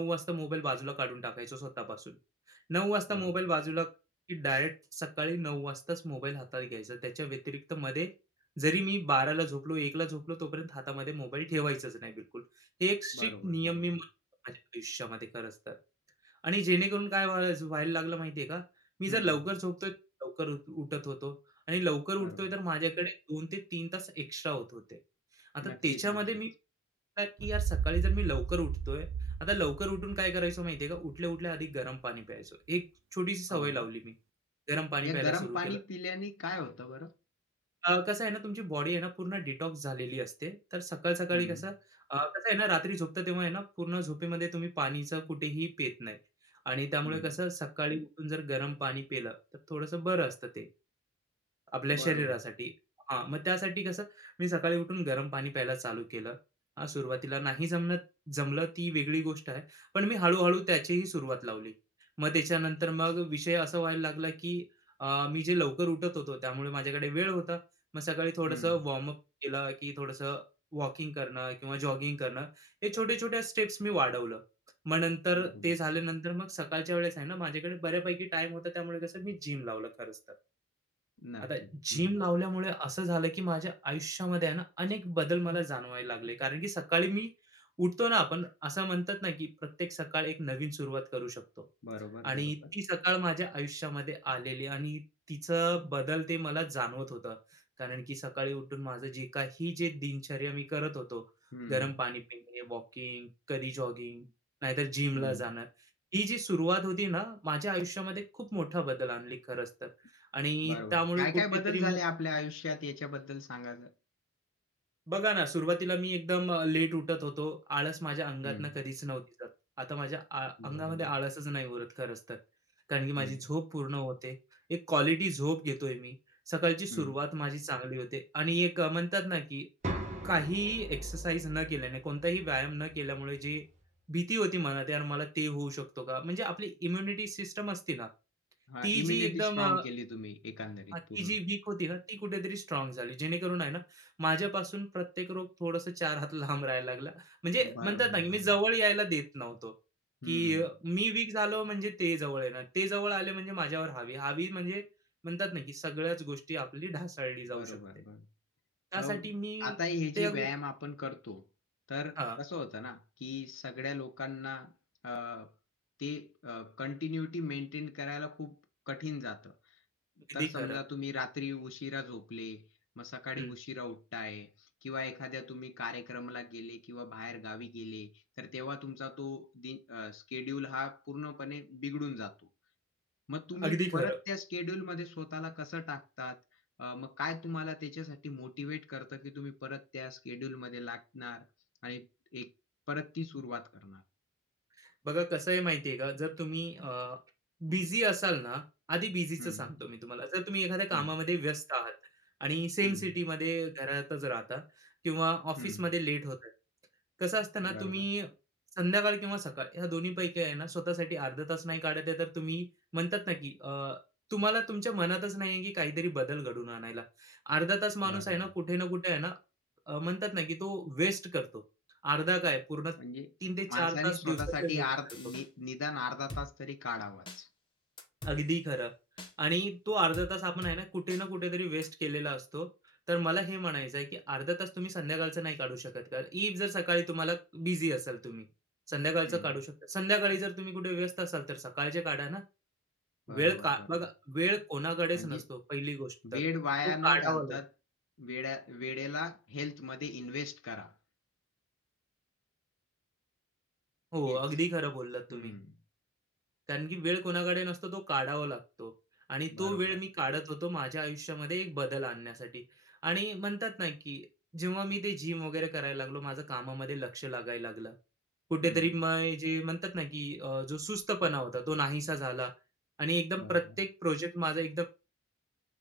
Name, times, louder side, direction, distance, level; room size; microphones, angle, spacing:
voice 1, 0.0-2.2 2.5-3.9 4.3-8.1 8.6-12.4 12.8-14.0 14.4-15.8 16.4-18.6 19.0-19.9 20.2-21.4 21.7-25.0 25.5-26.5 27.2-29.1 29.4-32.9 33.1-34.1 34.7-35.8 37.8-41.7 42.1-46.2 46.7-49.4 49.7-50.7 51.7-52.7 53.1-56.4 56.8-61.7 62.2-64.7 65.0-67.6 67.9-69.2 69.4-70.4 70.7-74.4 74.8-80.2 81.4-91.6 92.2-95.0 95.3-97.4 97.8-101.2 101.7-104.3 104.6-105.7 106.1-109.9 110.3-112.0 115.1-119.5 119.8-122.4 122.9-124.4 124.7-126.1 126.5-129.7 130.2-133.6 134.1-138.1 138.8-139.8 140.9-149.7 150.2-154.9 155.2-157.6 158.9-159.8 160.2-160.5 162.2-162.4 170.4-170.8 173.3-173.5 183.6-184.2 194.8-197.2 197.6-201.9 202.4-204.6 205.0-206.5 207.2-208.3 208.8-214.0 214.3-219.3 219.9-221.6 222.0-223.0 223.4-224.8 228.2-228.9 229.4-232.7 233.1-238.4 238.9-242.4 243.3-246.4 247.0-247.6 254.1-255.5 256.7-258.9 259.3-264.3 264.5-268.0 268.5-272.5 273.0-274.8, right 2 dB, 15° right, 0.9 m, -33 dB
voice 2, 13.1-13.9 19.1-19.4 22.2-22.4 25.6-26.2 33.5-33.9 35.0-37.1 41.3-41.7 47.0-47.3 51.9-52.4 68.5-68.8 75.3-75.7 81.2-82.1 91.8-92.7 101.5-102.0 105.1-105.4 110.6-113.9 118.4-118.7 120.6-121.1 123.2-123.4 126.9-127.2 138.7-141.4 147.6-148.5 150.2-150.6 157.5-158.3 159.0-159.3 159.6-161.4 161.9-164.7 165.0-165.5 166.0-168.6 168.9-169.5 170.2-172.6 173.0-174.5 174.8-178.1 178.4-182.3 183.3-186.4 186.8-191.5 191.8-192.1 192.3-192.5 192.9-194.0 199.4-199.7 200.9-201.1 202.8-203.0 205.6-205.9 207.6-208.0 218.0-218.5 223.0-223.3 223.7-227.5 239.2-239.5 243.3-243.9 245.1-245.4 246.2-247.6 248.2-250.9 254.3-254.4 255.3-255.8 259.5-260.0 268.6-268.9 273.4-273.6, left 4 dB, 75° left, 0.8 m, -38 dB
sound 1, 27.4-31.3, right 6 dB, 70° right, 0.3 m, -34 dB
sound 2, 129.8-133.8, right 1 dB, 35° right, 1.2 m, -42 dB
Drum kit, 224.4-224.5 225.1-225.5 226.3-226.4 227.3-227.4 228.0-228.4 229.2-229.3 230.1-230.3 230.6-230.8 231.1-231.2 231.8-231.9, left 1 dB, 25° left, 1.1 m, -41 dB
6.8 x 3.8 x 3.8 m
head